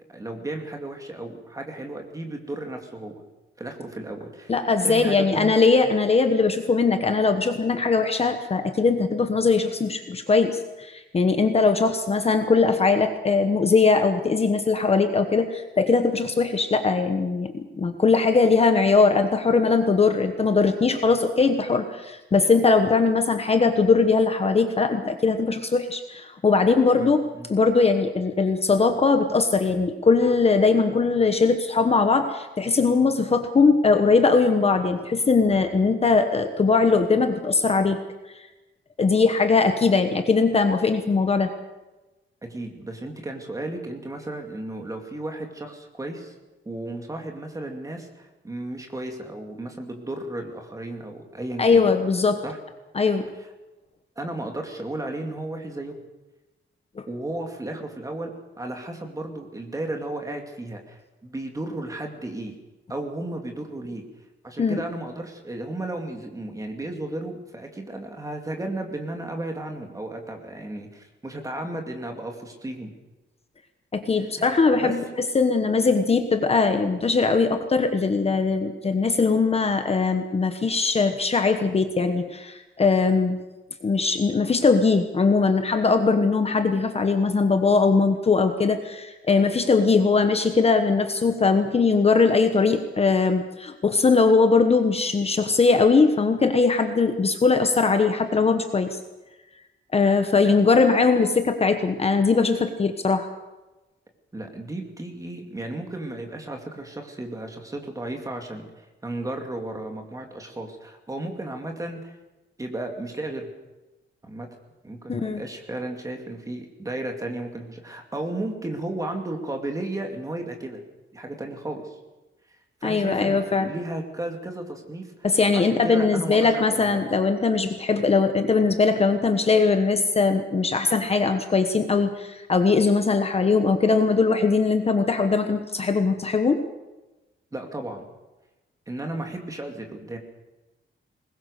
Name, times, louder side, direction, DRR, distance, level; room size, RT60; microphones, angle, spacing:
voice 1, 0.1-3.1 3.6-4.5 4.8-5.6 26.9-27.1 27.3-27.5 42.4-46.3 46.7-51.9 52.4-52.6 54.2-56.0 57.1-62.5 62.9-64.0 64.4-72.9 74.2-75.0 100.4-100.5 104.3-112.2 112.6-113.5 114.2-114.5 114.8-120.8 121.1-122.0 122.8-125.1 125.5-127.0 137.5-138.0 138.9-140.2, right 1 dB, 15° right, 3 dB, 2.4 m, -34 dB
voice 2, 4.5-27.2 27.5-38.0 38.3-38.5 39.0-41.5 51.6-52.4 52.9-53.3 57.0-57.1 64.6-64.8 73.9-83.4 83.8-99.0 99.9-103.3 115.1-115.4 122.8-123.7 125.2-136.6, left 4 dB, 30° left, 7 dB, 1.2 m, -20 dB
22.5 x 20.0 x 6.6 m, 1.1 s
wide cardioid pair, 180°, 20 cm